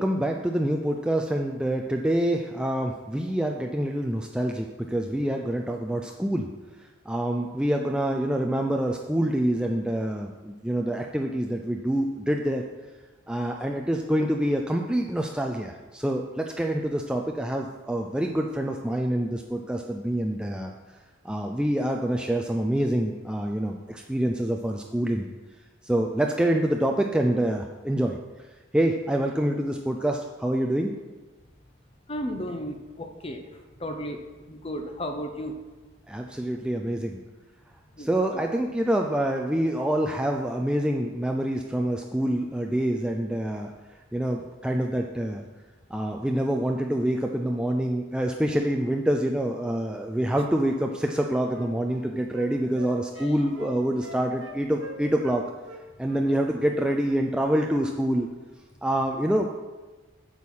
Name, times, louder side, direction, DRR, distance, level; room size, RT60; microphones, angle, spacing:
voice 1, 0.0-6.5 7.1-12.6 13.3-20.7 21.2-25.3 25.8-28.2 28.7-30.9 36.1-37.2 38.0-43.7 44.1-45.4 45.9-55.4 56.0-58.3 58.8-59.6, right 1 dB, 5° right, 2 dB, 0.4 m, -26 dB
voice 2, 32.1-33.4 33.8-34.2 34.5-35.6 38.0-38.4 56.1-56.4, equal, 30° left, 5 dB, 0.8 m, -34 dB
Wind instrument woodwind instrument, 50.7-55.4 55.6-56.7 57.0-57.2, right 1 dB, 80° right, 1.2 m, -43 dB
8.4 x 6.4 x 5.6 m, 1.2 s
head